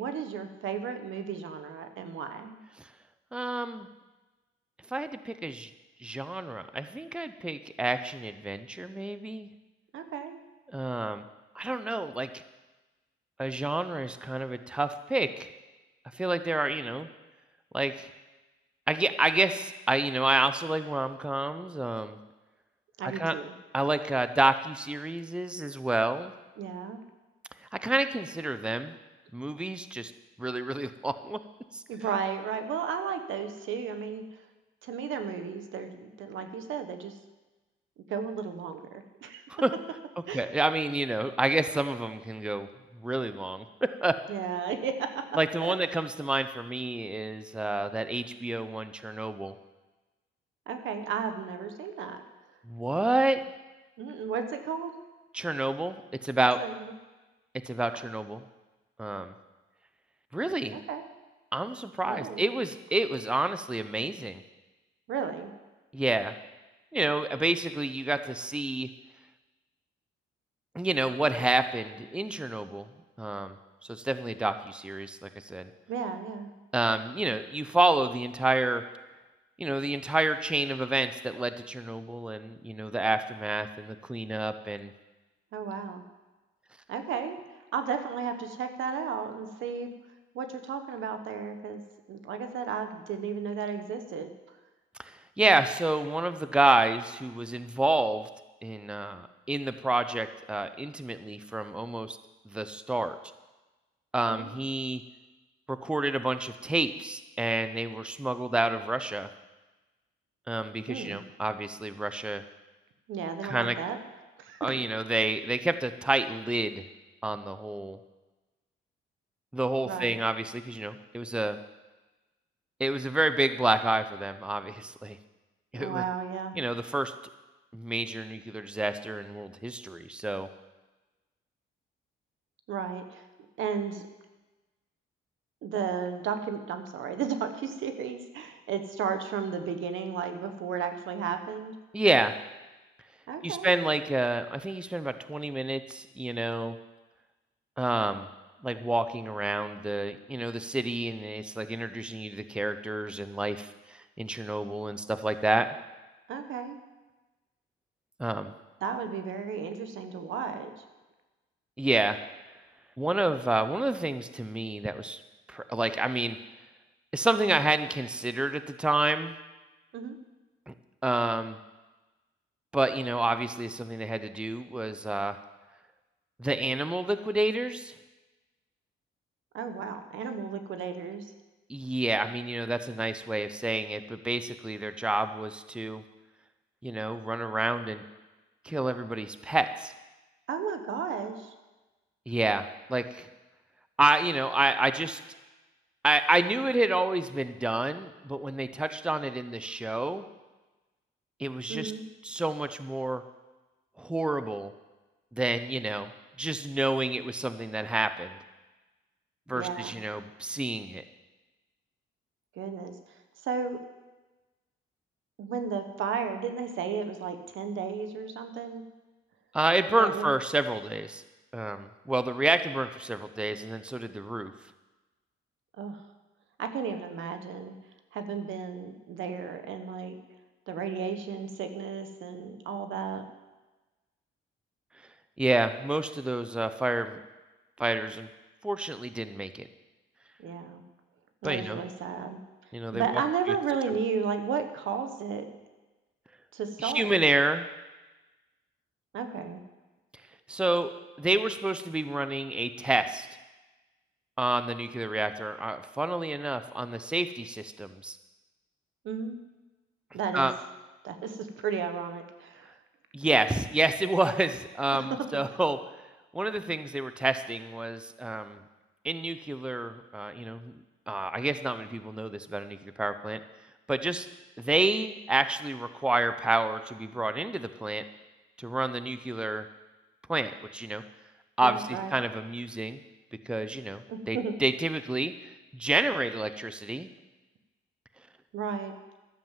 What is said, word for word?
What is your favorite movie genre and why? Um, if I had to pick a g- genre, I think I'd pick action adventure maybe. Okay. Um, I don't know, like a genre is kind of a tough pick. I feel like there are, you know, like I get, I guess I, you know, I also like rom-coms. Um, I I do kind too. I like uh, docu-series as well. Yeah. I kind of consider them movies, just really, really long ones. Right, right. Well, I like those too. I mean, to me, they're movies. They're, they're like you said, they just go a little longer. Okay, I mean, you know, I guess some of them can go really long. Yeah, yeah. Like, the one that comes to mind for me is, uh, that H B O one, Chernobyl. Okay, I have never seen that. What? Mm-mm, what's it called? Chernobyl? It's about Chernobyl. it's about Chernobyl. Um, really? Okay. I'm surprised. It Oh, was it was honestly amazing. really? Yeah. You know, uh, basically, you got to see, you know, what happened in Chernobyl. Um, so it's definitely a docu-series, like I said. Yeah, yeah. Um, you know, you follow the entire you know, the entire chain of events that led to Chernobyl and, you know, the aftermath and the cleanup and Oh, wow. Okay. I'll definitely have to check that out and see what you're talking about there because, like I said, I didn't even know that existed. yeah, so one of the guys who was involved in uh in the project uh intimately from almost the start. Um Hmm. he recorded a bunch of tapes and they were smuggled out of Russia um because, you know, Hmm. obviously Russia Yeah, they don't kind like of that. uh, you know, they they kept a tight lid on the whole the whole thing Right. obviously because, you know, it was a It was a very big black eye for them, obviously. It was, Wow, yeah. you know, the first major nuclear disaster in world history, so Right. And the docu I'm sorry, the docuseries, it starts from the beginning, like before it actually happened. yeah. You Okay. spend, like, uh I think you spend about twenty minutes, you know, um, like, walking around the you know, the city, and it's, like, introducing you to the characters and life in Chernobyl and stuff like that. Okay. Um, That would be very interesting to watch. yeah. One of, uh one of the things to me that was pr like, I mean, it's something I hadn't considered at the time. Hmm. Um, but, you know, obviously something they had to do was, uh, the animal liquidators. Oh, wow. Animal liquidators. Yeah, I mean, you know, that's a nice way of saying it, but basically their job was to, you know, run around and kill everybody's pets. Oh my gosh. Yeah, like I, you know, I, I just, I, I knew it had always been done, but when they touched on it in the show, it was just Hmm. so much more horrible than, you know, just knowing it was something that happened versus, Yeah. you know, seeing it. Goodness. So when the fire, didn't they say it was like ten days or something? Uh, it burned That for was, several days. Um, well, the reactor burned for several days, and then so did the roof. oh, I can't even imagine having been there and like the radiation sickness and all that. Yeah, most of those uh, firefighters unfortunately didn't make it, Yeah. That but you is know, really sad. you know, they But I walked never through it really successfully. knew like what caused it to Human start. error. Okay. So they were supposed to be running a test on the nuclear reactor. Uh, funnily enough, on the safety systems. Hmm. That Uh, is that is pretty ironic. yes, yes, it was. Um, so one of the things they were testing was um, in nuclear. Uh, you know, uh, I guess not many people know this about a nuclear power plant, but just they actually require power to be brought into the plant to run the nuclear plant, which you know, Right, obviously is right. kind of amusing because you know they they typically generate electricity. Right.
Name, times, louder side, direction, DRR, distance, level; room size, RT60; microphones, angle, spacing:
voice 1, 0.0-2.6 9.9-10.4 23.0-23.5 26.6-27.0 31.9-34.2 34.8-37.1 38.1-39.4 40.3-40.4 44.3-45.3 45.6-45.7 50.7-52.2 54.0-54.9 56.6-56.9 60.7-61.0 62.0-62.4 65.1-65.5 75.9-76.5 85.5-86.0 86.9-87.4 87.7-89.9 90.3-91.8 92.1-94.3 104.3-104.5 110.9-111.2 113.1-114.0 114.4-114.8 119.8-120.2 125.7-126.6 132.7-133.2 133.6-134.0 135.6-141.7 143.3-143.7 156.3-156.8 158.8-160.7 169.9-170.2 179.5-181.3 190.5-191.5 201.7-202.0 209.5-209.9 212.5-213.8 215.4-218.8 219.9-220.3 225.8-226.0 226.6-227.7 228.1-230.2 230.7-233.3 240.4-240.8 241.4-242.4 242.9-245.5 246.5-247.2 249.1-249.6 259.0-259.3 260.1-260.5 261.0-262.7 264.9-265.2 281.6-282.1 284.1-284.6 288.5-288.9, right 7 dB, 75° right, 9 dB, 1.2 m, -33 dB
voice 2, 3.3-3.9 4.9-5.7 6.0-9.5 10.7-11.2 11.5-12.3 13.4-15.5 16.1-17.1 17.7-18.1 18.9-22.2 23.2-23.3 23.7-26.3 27.8-28.9 29.3-30.1 30.4-31.4 31.7-31.8 39.5-39.7 40.3-42.7 43.0-44.1 45.4-49.5 52.7-53.4 55.3-56.6 57.6-58.4 59.0-59.3 60.3-60.8 61.5-64.4 65.9-66.3 66.9-68.9 70.7-72.9 73.2-73.6 73.9-75.7 76.7-78.8 79.6-84.9 95.0-95.1 95.4-98.3 98.6-102.2 102.5-103.2 104.1-105.0 105.7-109.3 110.5-112.4 113.4-113.8 114.6-116.8 117.2-118.0 119.5-121.6 122.8-125.2 125.7-126.0 126.6-127.1 127.7-130.5 141.9-142.3 143.4-146.8 147.8-148.3 148.6-155.7 158.2-158.5 161.8-162.2 163.0-165.2 165.5-166.4 167.1-169.3 170.7-170.8 171.0-171.6 172.7-175.4 176.4-177.9 181.7-186.0 186.8-188.0 188.6-189.9 192.3-193.3 194.0-195.2 196.0-200.2 201.4-201.9 202.2-203.2 204.0-204.7 205.3-206.1 206.4-208.4 209.5-211.0 219.5-221.2 221.5-224.5 235.4-237.2 237.8-238.3 238.6-239.7 241.4-241.8 242.7-243.0 246.8-247.7 250.5-250.9 251.2-253.3 254.4-258.2 260.3-260.5 263.1-265.8 266.3-268.6 269.0-270.7 271.1-273.4 273.9-274.3 274.6-278.0 278.6-279.6 280.3-281.0 281.6-283.0 283.5-285.3 285.7-287.1, right 2 dB, 5° right, 11 dB, 0.6 m, -29 dB
12.5 x 7.3 x 7.3 m, 1.1 s
cardioid pair, 90°, 20 cm